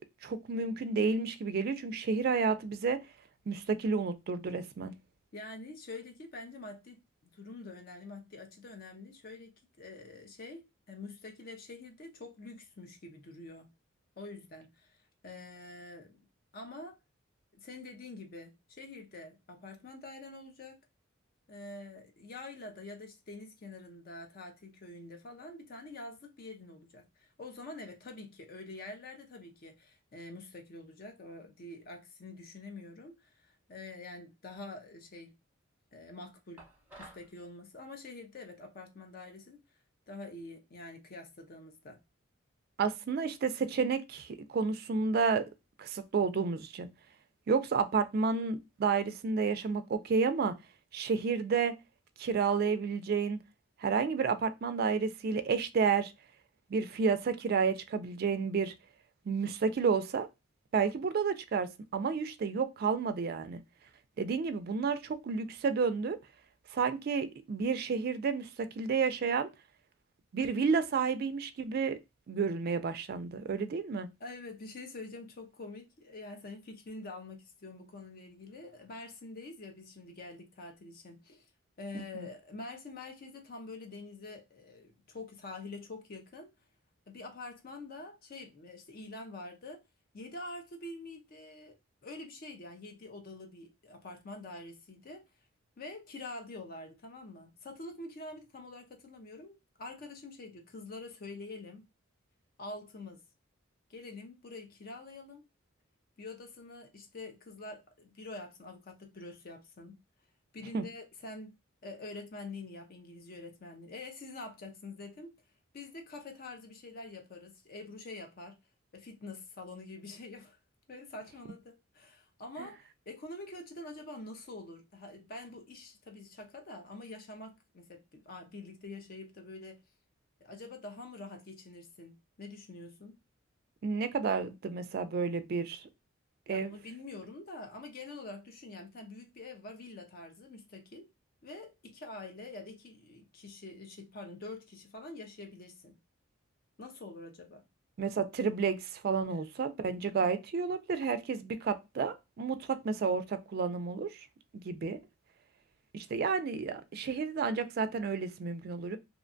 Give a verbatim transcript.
çok mümkün değilmiş gibi geliyor. Çünkü şehir hayatı bize müstakili unutturdu resmen. Yani şöyle ki bence maddi durum da önemli, maddi açı da önemli. Şöyle ki e, şey e, müstakil ev şehirde çok lüksmüş gibi duruyor. O yüzden. E, ama senin dediğin gibi şehirde apartman dairen olacak. E, yaylada ya da işte deniz kenarında, tatil köyünde falan bir tane yazlık bir yerin olacak. O zaman evet tabii ki öyle yerlerde tabii ki e, müstakil olacak. O, di, aksini düşünemiyorum. E, yani daha şey e, makbul müstakil olması ama şehirde evet apartman dairesi daha iyi yani kıyasladığımızda. Aslında işte seçenek konusunda kısıtlı olduğumuz için. Yoksa apartman dairesinde yaşamak okey ama şehirde kiralayabileceğin herhangi bir apartman dairesiyle eşdeğer bir fiyata kiraya çıkabileceğin bir müstakil olsa belki burada da çıkarsın. Ama işte yok kalmadı yani. Dediğin gibi bunlar çok lükse döndü. Sanki bir şehirde müstakilde yaşayan bir villa sahibiymiş gibi görülmeye başlandı. Öyle değil mi? Evet bir şey söyleyeceğim çok komik. Yani senin fikrini de almak istiyorum bu konuyla ilgili. Mersin'deyiz ya biz şimdi geldik tatil için. Hı hı. Ee, Mersin merkezde tam böyle denize e, çok sahile çok yakın. Bir apartmanda şey işte ilan vardı. Yedi artı bir miydi? Öyle bir şeydi yani yedi odalı bir apartman dairesiydi. Ve kiralıyorlardı tamam mı? Satılık mı kira mıydı tam olarak hatırlamıyorum. Arkadaşım şey diyor kızlara söyleyelim. Altımız. Gelelim burayı kiralayalım. Bir odasını işte kızlar büro yapsın, avukatlık bürosu yapsın. Birinde sen e, öğretmenliğini yap, İngilizce öğretmenliği. E siz ne yapacaksınız dedim. Biz de kafe tarzı bir şeyler yaparız. Ebru şey yapar. e, Fitness salonu gibi bir şey yapar. Böyle saçmaladı. Ama ekonomik açıdan acaba nasıl olur? Ha, Ben bu iş tabii şaka da ama yaşamak mesela bir- birlikte yaşayıp da böyle acaba daha mı rahat geçinirsin? Ne düşünüyorsun? Ne kadardı mesela böyle bir Ya ev? onu bilmiyorum da ama genel olarak düşün yani bir tane büyük bir ev var villa tarzı müstakil ve iki aile ya da iki kişi şey, pardon dört kişi falan yaşayabilirsin. Nasıl olur acaba? Mesela triplex falan olsa bence gayet iyi olabilir. Herkes bir katta. Mutfak mesela ortak kullanım olur gibi. İşte yani ya, şehirde ancak zaten öylesi mümkün olur.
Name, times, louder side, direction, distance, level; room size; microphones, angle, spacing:
voice 1, 0.2-3.0 3.5-4.9 42.8-45.4 45.8-46.9 47.5-50.5 50.9-51.7 52.2-53.4 53.8-56.1 56.7-58.7 59.3-60.3 60.7-63.6 64.2-66.2 66.7-69.5 70.3-72.0 72.3-74.1 81.9-82.3 110.7-110.8 122.6-122.7 133.8-135.8 136.5-136.8 148.0-154.2 154.5-155.0 155.9-159.0, right 5 dB, 50° right, 0.3 m, -31 dB
voice 2, 5.3-7.0 7.3-13.7 14.2-15.0 15.2-16.2 16.5-17.0 17.5-20.8 21.5-35.3 35.9-36.7 37.0-39.6 40.1-42.0 74.2-81.5 81.8-86.5 87.1-89.8 90.1-95.2 95.8-101.9 102.6-103.2 103.9-105.5 106.2-110.0 110.5-111.5 111.8-115.3 115.7-118.6 118.9-120.6 120.9-129.8 130.4-133.2 136.5-141.1 141.4-145.9 146.8-147.6 149.3-149.5 150.1-150.3, left 2 dB, 45° left, 0.5 m, -46 dB
sound 1, 36.6-37.3, right 2 dB, 10° right, 0.8 m, -51 dB
2.7 x 2.2 x 2.5 m
head